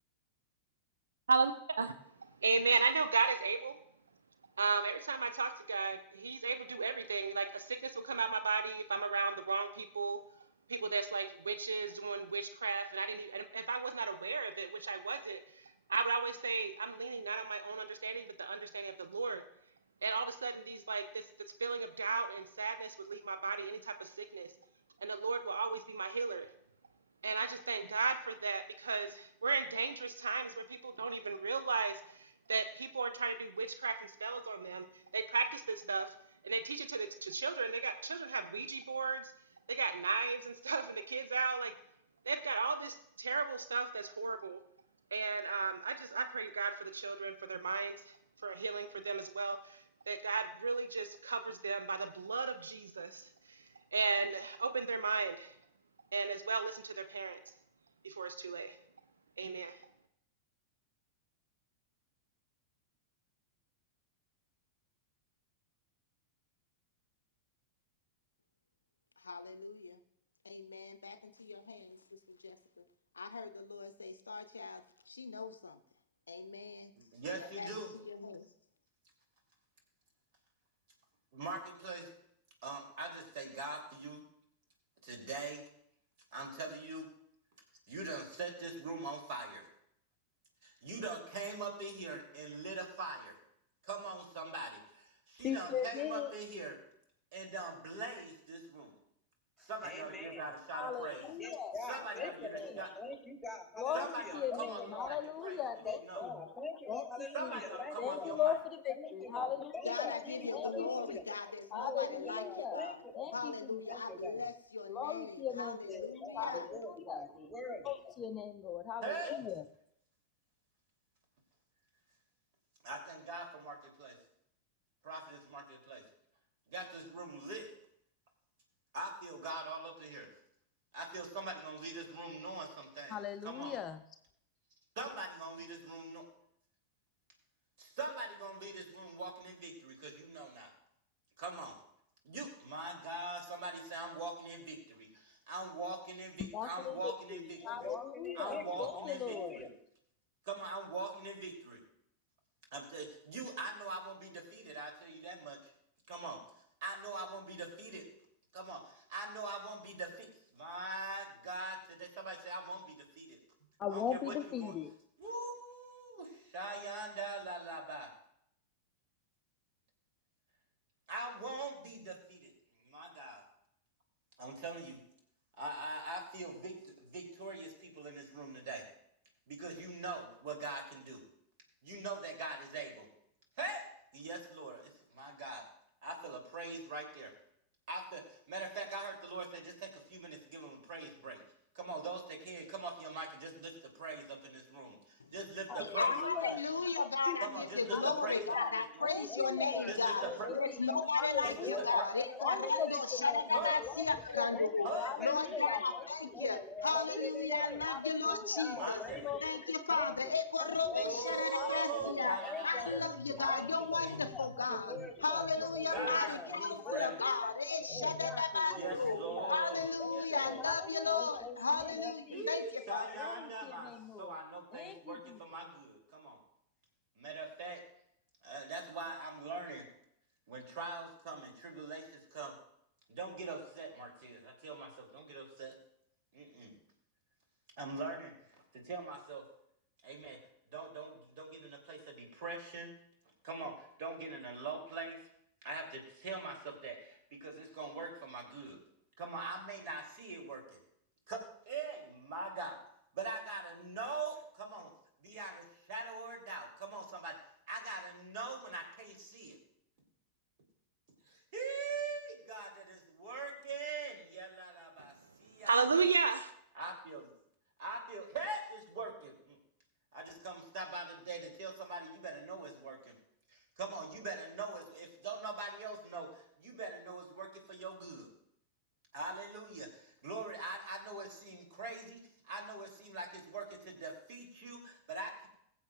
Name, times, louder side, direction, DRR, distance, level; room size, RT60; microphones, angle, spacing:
voice 1, 1.3-1.9 2.4-3.7 4.6-10.2 10.7-19.4 20.0-21.2 21.6-24.5 25.0-26.5 27.2-34.9 35.1-36.1 36.4-39.3 39.7-41.7 42.3-44.6 45.1-48.2 48.4-53.6 53.9-55.5 56.1-57.4 58.0-58.8 59.4-59.8 265.0-265.1 265.6-266.5, right 4 dB, 75° right, 9 dB, 0.5 m, -35 dB
voice 2, 69.2-70.0 70.4-72.0 72.3-72.8 73.1-75.8 76.3-76.9 77.4-77.7 77.9-78.5 109.8-113.0 113.3-116.7 195.8-200.3 200.5-209.0 209.4-219.2 219.5-223.1, left 4 dB, 75° left, 12 dB, 0.6 m, -35 dB
voice 3, 77.0-77.9 81.3-82.1 82.6-84.2 85.0-85.6 86.3-87.1 87.9-89.7 90.6-93.4 93.8-96.8 97.3-98.9 99.6-101.3 101.9-102.9 103.9-105.2 105.4-105.6 106.0-106.2 107.3-108.5 119.0-119.3 122.8-124.2 125.0-126.0 126.7-127.7 128.9-130.3 130.9-133.8 135.0-136.3 137.8-140.7 141.4-141.7 142.2-147.9 148.3-149.7 150.5-151.8 152.7-155.7 156.1-156.4 156.8-158.0 158.5-163.4 163.9-164.3 164.6-164.7 165.2-168.1 171.1-172.5 172.8-173.4 174.4-175.0 175.6-178.8 179.5-181.2 181.8-183.1 183.6-183.8 184.1-185.7 186.0-187.3 187.9-191.4 191.7-195.0 195.3-196.1 196.7-196.8 197.4-199.1 199.9-200.5 201.4-202.0 203.5-203.8 204.8-205.1 207.1-207.3 207.6-207.9 208.7-209.3 210.9-213.1 213.4-213.6 214.0-214.2 215.9-217.2 218.7-220.2 220.5-220.8 222.3-223.9 224.2-226.4 227.2-227.8 228.4-229.9 230.5-232.5 233.1-235.8 236.3-236.7 237.8-238.3 238.7-239.4 240.0-240.4 240.7-242.9 243.4-245.2 245.6-248.8 249.2-250.8 251.3-252.8 253.1-254.9 255.2-257.4 257.7-259.6 261.3-265.8 266.7-267.3 267.8-269.6 270.1-273.1 273.5-278.3 279.1-285.5, right 3 dB, 50° right, 2 dB, 2.9 m, -43 dB
voice 4, 95.4-96.3 100.7-101.8 102.1-102.9 103.8-106.4 106.8-112.9 113.1-113.8 114.9-117.2 117.8-119.7 133.1-134.0 146.4-149.6 163.8-164.9 195.7-196.6 197.0-197.6 197.9-198.7 199.0-199.8 200.2-200.3 200.7-200.8 201.2-202.1 202.4-205.9 207.9-209.6 210.6-210.8 211.5-212.4 213.4-213.7 214.3-214.5 215.3-215.4 217.1-217.9 218.8-219.5 220.4-221.2 221.8-221.9 222.3-222.7 223.1-224.4 224.7-225.4, left 9 dB, 30° left, 9 dB, 0.5 m, -40 dB
voice 5, 99.6-100.5 101.4-105.2 105.8-108.3 108.9-111.2 111.7-113.3 113.8-114.4 115.9-117.9 147.6-149.7 199.3-199.9 200.2-203.8 204.5-207.9 208.2-209.4 209.9-210.3 210.9-214.1 214.7-217.2 217.9-220.7 221.1-222.1, left 2 dB, ahead, 1 dB, 2.8 m, -45 dB
22.0 x 7.4 x 2.4 m, 0.72 s
figure-of-eight pair, 90°, 0 cm